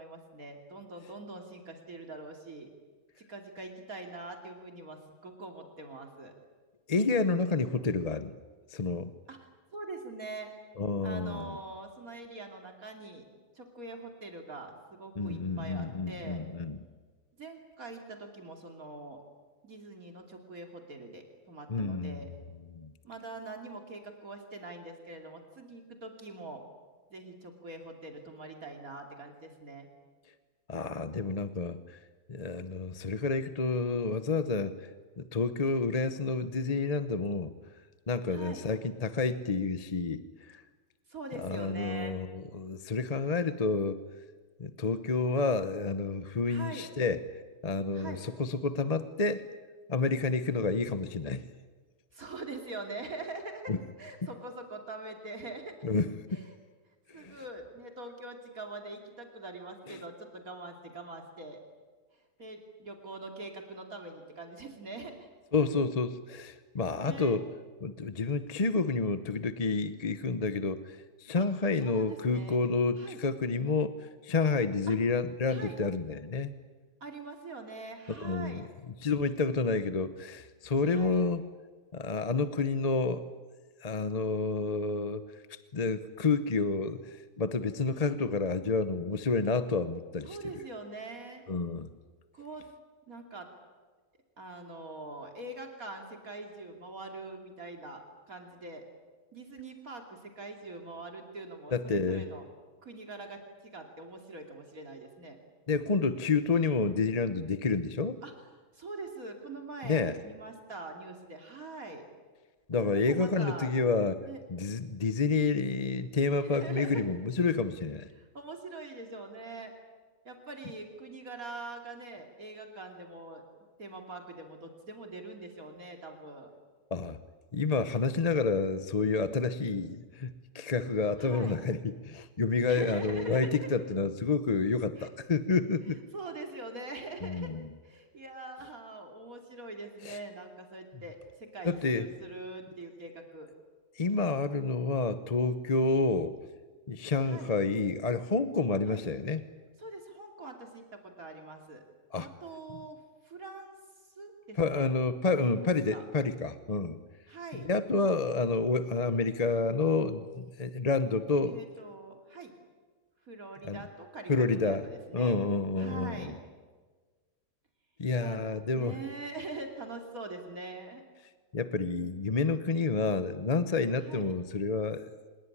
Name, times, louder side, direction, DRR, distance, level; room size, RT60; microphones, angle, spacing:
voice 1, 0.0-2.7 3.3-6.3 9.3-9.4 9.7-10.5 11.0-13.2 13.5-16.4 17.4-19.2 19.6-22.3 23.0-26.6 27.1-29.9 38.3-38.7 41.1-42.2 46.5-46.9 47.9-48.3 52.1-53.7 54.0-55.7 56.3-56.6 57.1-61.6 62.4-65.3 67.0-67.4 71.3-71.4 71.8-72.6 73.0-73.2 74.9-75.0 75.5-75.8 77.0-78.7 80.8-81.3 90.2-91.4 92.3-92.7 93.1-93.5 94.4-98.0 98.3-98.8 99.3-102.4 102.8-105.4 108.2-108.3 108.7-112.1 112.8-113.7 114.2-114.4 116.4-117.0 118.1-119.7 120.2-123.4 123.8-126.5 131.2-131.6 132.7-133.7 135.0-135.1 135.9-137.5 137.8-143.5 147.2-147.5 148.9-149.0 149.8-151.8 152.2-153.8 154.2-154.9 155.9-156.0 157.3-157.7 161.5-162.5 163.3-165.4 165.8-166.4 168.2-168.4 168.7-171.0 174.0-174.4, right 2 dB, 70° right, 3 dB, 3.1 m, -43 dB
voice 2, 6.9-8.4 8.7-9.1 10.8-11.6 15.2-16.8 21.7-22.2 22.7-22.9 30.7-32.0 32.3-34.7 35.2-37.5 38.1-40.6 41.4-44.0 44.6-47.2 47.6-49.4 49.9-51.4 53.7-53.8 55.8-56.4 57.1-57.4 59.9-60.0 65.5-67.4 67.8-76.5 78.2-78.7 79.0-81.4 81.9-83.2 83.8-90.4 91.5-91.9 101.7-102.2 105.7-108.2 109.8-110.2 112.7-114.2 114.5-118.1 126.9-127.2 127.5-136.0 137.2-137.7 140.0-140.2 141.6-142.1 144.0-146.4 146.9-149.4 152.1-152.3 154.6-157.0 157.5-161.6 163.6-163.8 164.3-164.8 165.1-166.3 168.0-169.0 171.5-175.1, left 4 dB, 30° left, 11 dB, 0.9 m, -29 dB
25.5 x 21.0 x 9.9 m, 1.4 s
omnidirectional pair, 1.6 m